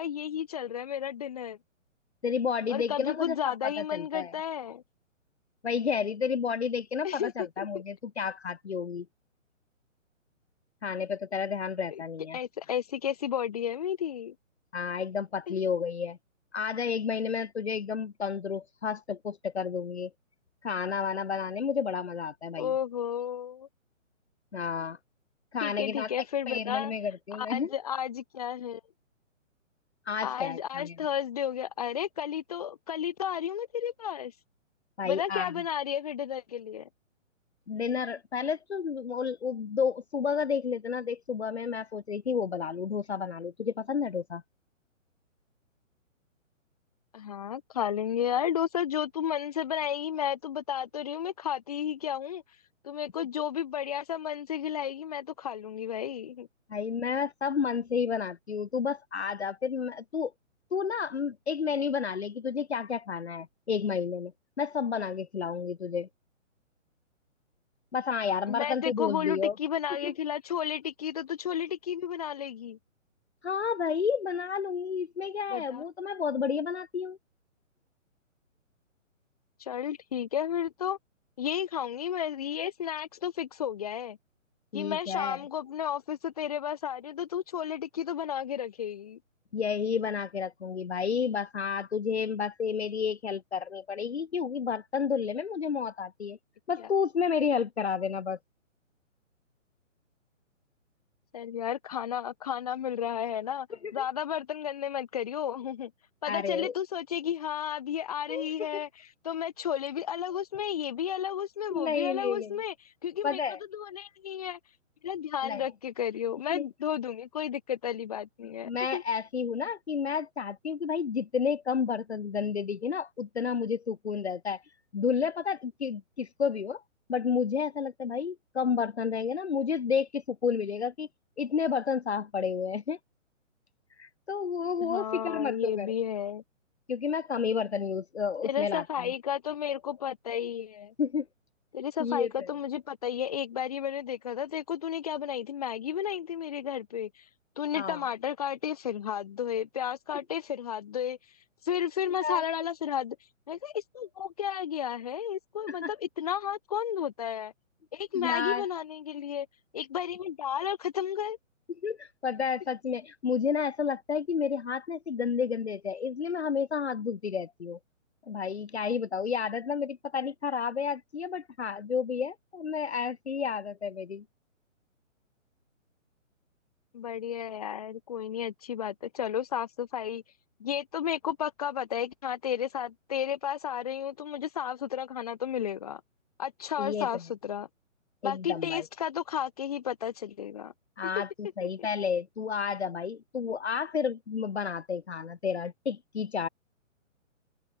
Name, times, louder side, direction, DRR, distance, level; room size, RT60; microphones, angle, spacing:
voice 1, 0.0-1.6 2.7-4.8 7.0-7.3 7.6-7.8 11.9-12.0 12.3-14.3 15.5-15.6 22.6-23.7 25.6-26.9 27.4-28.8 30.2-34.3 35.0-36.9 47.1-52.4 52.8-56.5 68.5-72.8 75.5-75.8 79.6-81.0 81.4-84.2 84.7-89.2 96.8-96.9 101.3-103.7 103.9-105.9 106.2-108.9 109.2-112.7 113.0-113.4 113.7-114.6 115.0-119.0 134.8-136.4 138.4-140.9 141.7-147.2 147.6-151.2 151.6-153.2 153.5-157.5 157.9-159.5 159.7-161.4 176.9-180.2 180.6-186.0 186.4-187.7 188.2-190.7 191.6-191.7, left 9 dB, 30° left, 4.4 m, -32 dB
voice 2, 2.2-4.3 5.6-9.1 10.8-12.4 14.7-16.2 16.5-20.1 20.6-22.7 24.5-25.0 25.5-26.1 26.5-27.7 30.1-31.0 35.0-35.6 37.7-44.4 56.7-60.3 60.7-64.3 64.6-66.1 67.9-69.5 70.0-70.1 73.4-77.2 84.7-85.4 89.5-96.4 96.7-98.4 103.8-103.9 106.2-106.7 108.3-108.8 111.7-112.6 113.2-113.6 115.4-115.7 116.5-116.7 118.6-124.6 124.9-126.8 127.1-131.1 131.4-133.0 134.0-135.9 136.9-139.1 141.0-141.3 142.0-142.5 147.7-148.0 152.2-152.4 155.7-155.9 158.1-158.7 161.8-167.8 168.3-174.2 186.8-187.2 188.2-188.8 191.0-196.5, left 6 dB, 55° left, 2.2 m, -31 dB
open air
hypercardioid pair, 180°, 39 cm